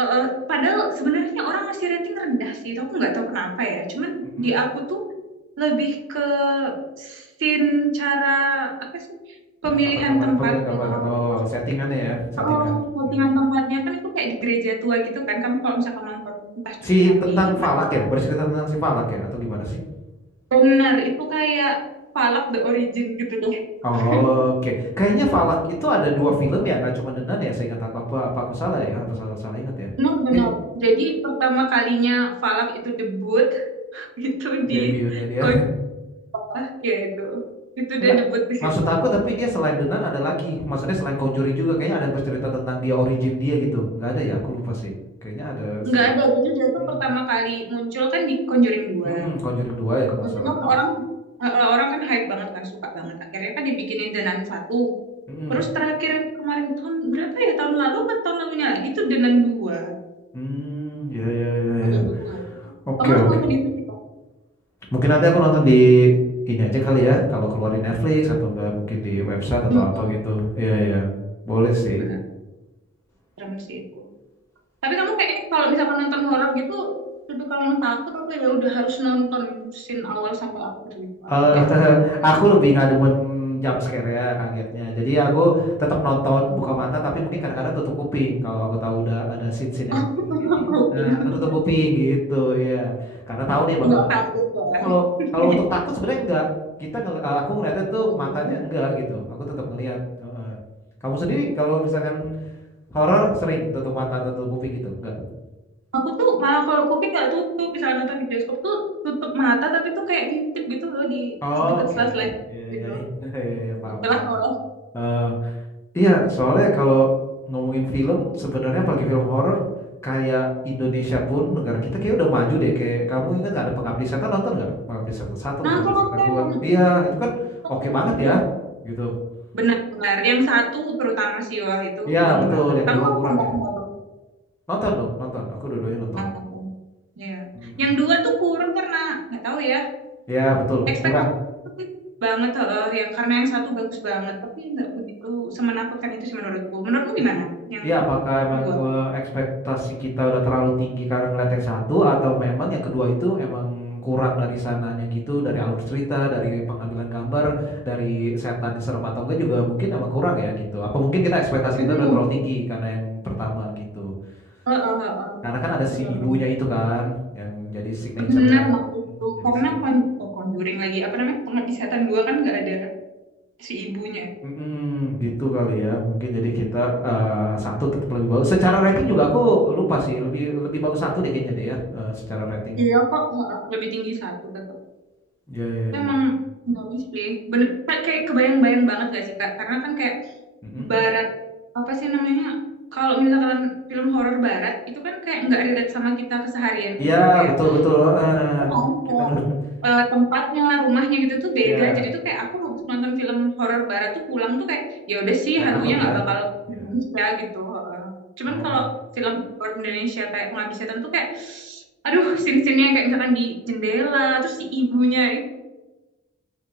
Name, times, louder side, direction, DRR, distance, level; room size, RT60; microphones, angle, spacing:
voice 1, 0.0-5.0 5.6-9.0 9.6-11.4 12.4-16.8 17.1-18.0 20.5-21.8 22.1-23.6 23.9-24.3 30.0-35.6 36.5-37.4 37.8-38.9 45.8-49.3 50.2-51.1 51.4-54.9 55.5-60.0 61.8-62.4 63.0-63.6 63.9-64.0 69.7-70.4 71.9-72.2 73.4-74.1 74.8-77.0 77.3-81.1 81.4-81.6 86.5-86.6 89.9-91.6 93.8-94.9 95.2-95.5 98.0-98.6 105.9-112.3 112.7-113.0 113.8-114.6 125.6-126.6 127.8-128.4 129.5-133.8 136.2-136.7 137.2-137.5 137.8-139.9 140.9-141.1 141.8-141.9 142.2-148.0 148.5-148.8 161.8-162.4 164.7-165.4 165.9-166.4 168.3-172.9 173.6-174.3 182.8-184.6 185.9-186.4 186.8-190.2 190.8-191.3 191.7-192.6 192.9-197.5 198.0-198.1 198.6-199.3 199.8-209.3 209.6-215.4, right 2 dB, 75° right, 2 dB, 0.5 m, -22 dB
voice 2, 10.1-12.8 13.0-13.2 16.8-19.8 23.8-29.9 30.3-30.4 34.7-35.7 38.0-38.2 38.6-44.9 45.2-46.1 49.0-50.7 55.3-55.6 60.3-62.1 62.5-63.4 64.9-66.2 66.5-71.1 71.5-72.1 81.3-90.0 90.7-94.0 94.8-95.0 95.3-96.5 96.8-99.4 99.6-100.6 101.0-102.3 102.9-105.1 111.4-112.2 112.5-114.2 114.9-115.5 115.9-117.1 117.5-119.6 120.0-125.8 126.2-128.4 128.8-129.1 132.1-133.5 134.7-136.3 137.6-137.9 140.3-141.3 147.2-147.3 147.8-164.1 165.4-168.6 169.6-169.7 174.4-182.8 185.5-186.1 190.6-190.9 197.0-198.7 199.2-199.4 201.6-202.0 205.6-206.2 208.5-208.8, equal, 15° left, -2 dB, 0.5 m, -22 dB
2.9 x 2.8 x 2.4 m, 1.1 s
head